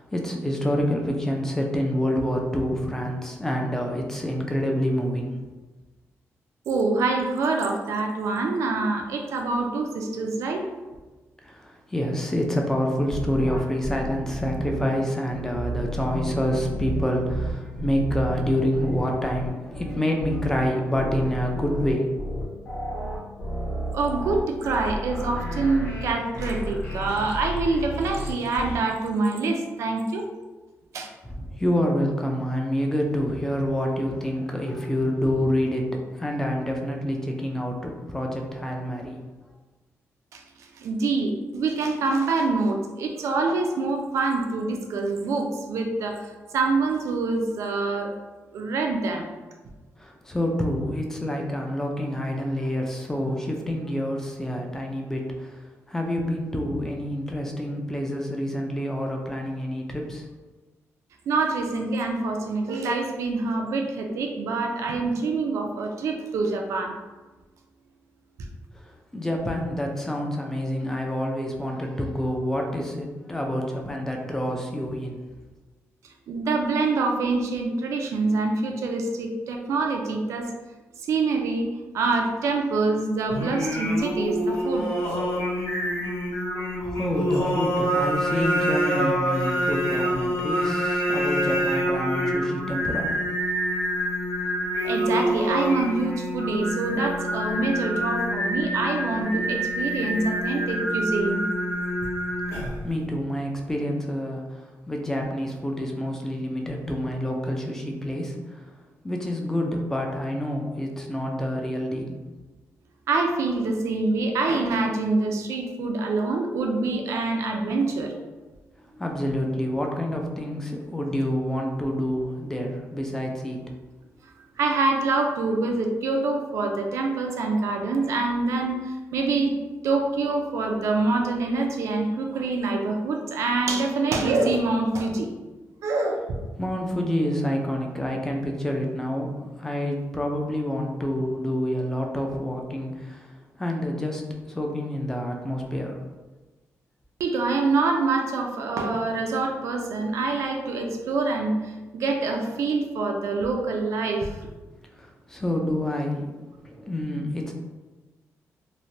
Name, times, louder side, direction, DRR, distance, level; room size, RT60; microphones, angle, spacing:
voice 1, 0.0-5.4 11.4-22.1 31.2-35.9 36.1-39.2 50.0-60.2 69.1-75.2 86.8-93.2 102.8-104.4 104.9-108.6 109.0-112.2 118.9-123.6 136.6-143.3 143.6-144.2 144.5-146.0 155.0-156.4 156.6-157.5, equal, 10° left, 1 dB, 0.3 m, -27 dB
voice 2, 6.7-10.7 23.9-30.3 30.9-31.1 40.3-48.1 48.5-49.3 61.3-67.0 76.3-80.5 81.0-81.7 81.9-84.9 94.8-101.4 113.1-118.1 124.6-129.5 129.8-135.3 135.8-136.2 147.2-154.4, right 3 dB, 70° right, 3 dB, 0.4 m, -25 dB
sound 1, 13.1-14.8 15.3-28.8, equal, 40° left, 0.8 m, -32 dB
Singing, 83.3-102.9, equal, 65° left, 0.9 m, -26 dB
3.0 x 2.1 x 2.6 m, 1.2 s
wide cardioid pair, 170°, 5 cm